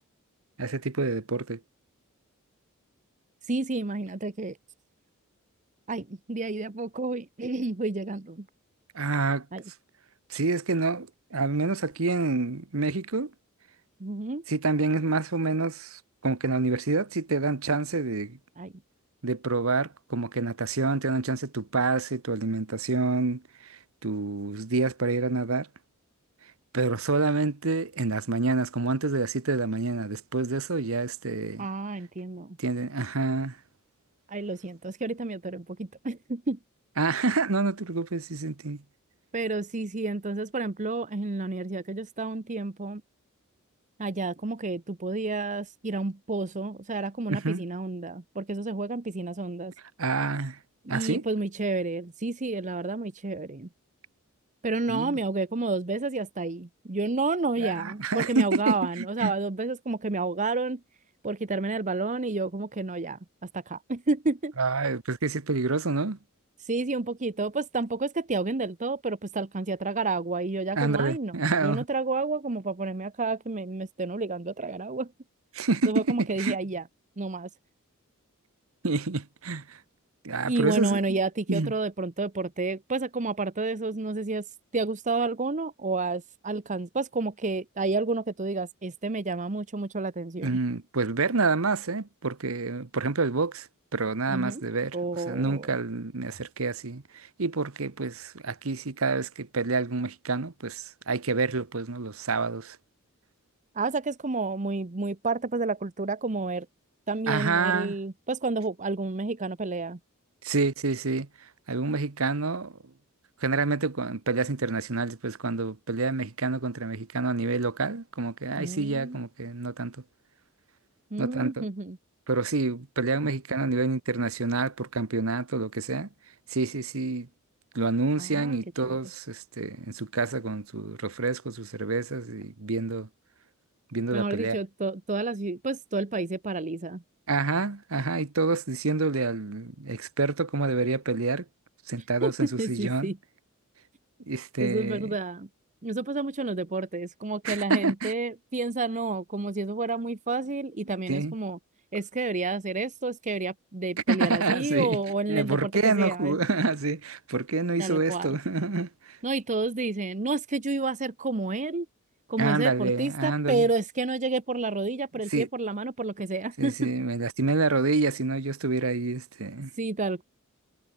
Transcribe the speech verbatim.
a ese tipo de deporte. Sí, sí, imagínate que ay, de ahí de a poco voy, voy llegando. Ah, Ay. sí, es que no, al menos aquí en México, Ujú. sí también es más o menos como que en la universidad sí te dan chance de, Ay. de probar como que natación, te dan chance tu pase, tu alimentación, tus días para ir a nadar, pero solamente en las mañanas, como antes de las siete de la mañana. Después de eso ya este, Ah, entiendo. tienden, ajá. Ay, lo siento, es que ahorita me atoré un poquito. Ah, no, no te preocupes, sí sentí. Pero sí, sí, entonces, por ejemplo, en la universidad que yo estaba un tiempo, allá como que tú podías ir a un pozo, o sea, era como una Ujú. piscina honda, porque eso se juega en piscinas hondas. Ah, ¿ah, Y sí? pues muy chévere, sí, sí, la verdad muy chévere. Pero no, me Mm. ahogué como dos veces y hasta ahí. Yo no, no, ya, Ah. porque me ahogaban, o sea, dos veces como que me ahogaron por quitarme el balón y yo como que no, ya, hasta acá. Ay, pues que sí es peligroso, ¿no? Sí, sí, un poquito, pues tampoco es que te ahoguen del todo, pero pues te alcancé a tragar agua y yo ya como, ay, Ándale. no, yo no trago agua como para ponerme acá que me, me estén obligando a tragar agua. Entonces fue como que dije, ay, ya, no más. Ah, Y pero eso bueno, es... bueno, y a ti, ¿qué otro de pronto deporte? Pues como aparte de esos, no sé si has, te ha gustado alguno o has alcanzado, pues como que hay alguno que tú digas, este me llama mucho, mucho la atención. Mm, pues ver nada más, ¿eh? Porque, por ejemplo, el box, pero nada más Ujú. de ver, o sea, nunca O, l- me acerqué así. Y porque, pues, aquí sí, cada vez que pelea algún mexicano, pues hay que verlo, pues, ¿no? Los sábados. ah, o sea que es como muy, muy parte pues de la cultura, como ver también Ajá, el, pues cuando ju- algún mexicano pelea. sí, sí, sí. Algún mexicano, generalmente con peleas internacionales, pues cuando pelea mexicano contra mexicano a nivel local, como que, ay, sí, ya, Mm, como que no tanto, no mm, tanto. ujú. Pero sí, pelear un mexicano a nivel internacional por campeonato, lo que sea. Sí, sí, sí. Lo anuncian Ah, y qué chévere. todos este, en su casa con sus refrescos, sus cervezas y viendo, viendo la Mejor pelea. dicho, to- toda la, ciu- pues todo el país se paraliza. Ajá, ajá. Y todos diciéndole al experto cómo debería pelear, sentados en su Sí, sillón. sí, eso es Este, verdad. Eso pasa mucho en los deportes, como que la gente piensa, no, como si eso fuera muy fácil y también es sí. como, es que debería hacer esto, es que debería de pelear así o, Sí. o en Eh, el ¿Por deporte que qué no sea, jugó? Sí. ¿Por qué no hizo tal esto? cual. No, y todos dicen, no, es que yo iba a ser como él, como ese Ándale, deportista, ándale. pero es que no llegué por la rodilla, por el pie, Sí, por la mano, por lo que sea. sí, sí, me lastimé la rodilla, si no yo estuviera ahí, este, Sí, tal.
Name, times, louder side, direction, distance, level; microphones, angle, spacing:
voice 1, 0.6-1.6 8.9-9.5 10.3-13.3 14.5-18.4 19.2-25.7 26.7-31.7 32.6-33.6 37.0-38.8 47.3-47.6 50.0-50.6 50.9-51.2 54.9-55.2 57.6-59.3 64.6-66.2 70.8-71.8 75.5-76.6 78.8-79.8 80.2-81.2 81.5-81.7 90.4-93.7 93.9-95.0 95.3-102.8 107.3-107.9 110.4-111.3 111.7-112.7 113.4-120.0 121.2-121.6 122.3-126.1 126.5-127.3 127.7-133.1 133.9-134.6 137.3-141.4 141.9-143.1 144.3-145.1 147.4-148.1 151.1-151.3 154.1-155.0 155.3-159.2 162.4-163.6 165.3-165.5 166.6-169.7, right 3 dB, 65° right, 1.1 m, -28 dB
voice 2, 3.5-4.6 5.9-8.5 9.5-9.6 14.0-14.4 18.6-18.7 31.6-32.6 34.3-36.6 39.3-43.0 44.0-49.7 50.8-53.7 54.6-60.8 61.2-63.2 63.5-64.5 66.7-75.1 75.8-76.8 77.2-77.5 80.5-84.5 84.7-90.6 94.3-94.6 94.9-95.7 103.7-106.7 107.1-110.0 118.6-119.2 121.1-122.0 128.2-128.6 128.8-129.0 134.1-137.0 142.2-143.2 144.6-145.5 145.8-151.6 151.9-156.4 157.8-158.4 159.2-161.9 162.3-166.9 169.8-170.2, right 3 dB, 35° right, 0.9 m, -30 dB
head